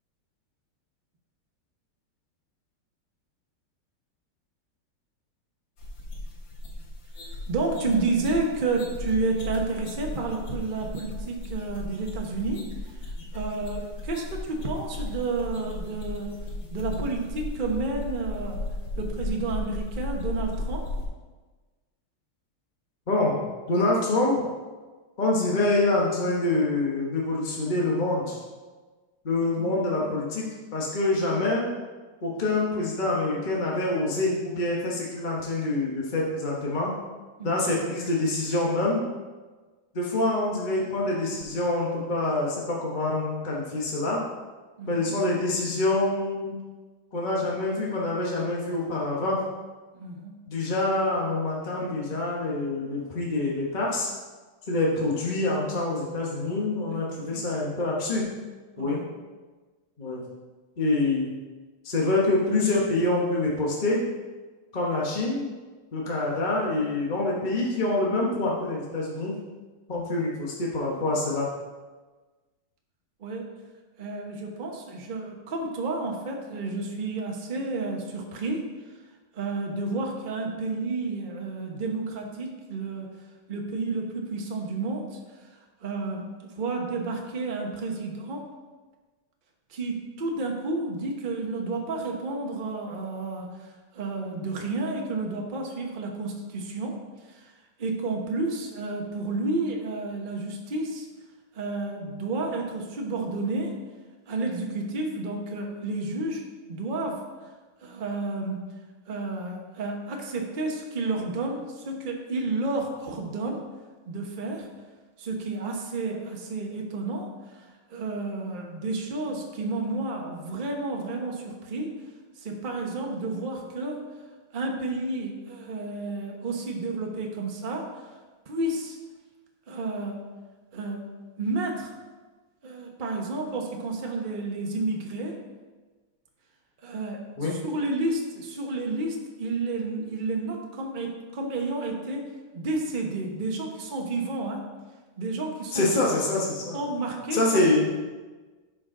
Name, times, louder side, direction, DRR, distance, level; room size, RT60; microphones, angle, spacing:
sound 1, 5.8-21.1, left 2 dB, 60° left, 1.9 m, -35 dB
voice 1, 7.5-16.4 16.7-18.6 18.9-20.8 29.6-29.8 37.4-37.7 44.8-45.1 49.9-50.4 56.9-57.5 58.8-59.0 73.2-73.6 74.0-78.7 79.3-83.2 83.5-85.4 85.8-86.3 86.5-88.5 89.7-97.5 97.8-101.1 101.5-103.8 104.3-107.2 107.8-108.7 109.1-113.6 114.1-114.7 115.2-122.0 122.4-124.1 124.5-128.1 128.5-129.0 129.7-130.2 130.7-131.1 131.4-131.9 132.6-135.4 136.8-142.3 142.5-144.6 145.2-145.9 146.7-147.7, right 3 dB, 40° right, 1 dB, 0.7 m, -31 dB
voice 2, 23.1-23.4 23.7-24.4 25.2-28.4 29.2-30.5 30.7-31.7 32.2-36.9 37.4-39.0 39.9-44.2 44.9-46.5 47.1-49.4 50.5-54.1 54.7-58.3 58.8-59.0 60.0-60.2 60.8-61.3 61.8-64.0 64.7-65.5 65.9-69.4 69.9-71.5 137.4-137.6 145.7-146.8 147.3-148.0, left 2 dB, 35° left, -3 dB, 0.8 m, -26 dB
11.5 x 5.0 x 3.7 m, 1.3 s
omnidirectional pair, 2.3 m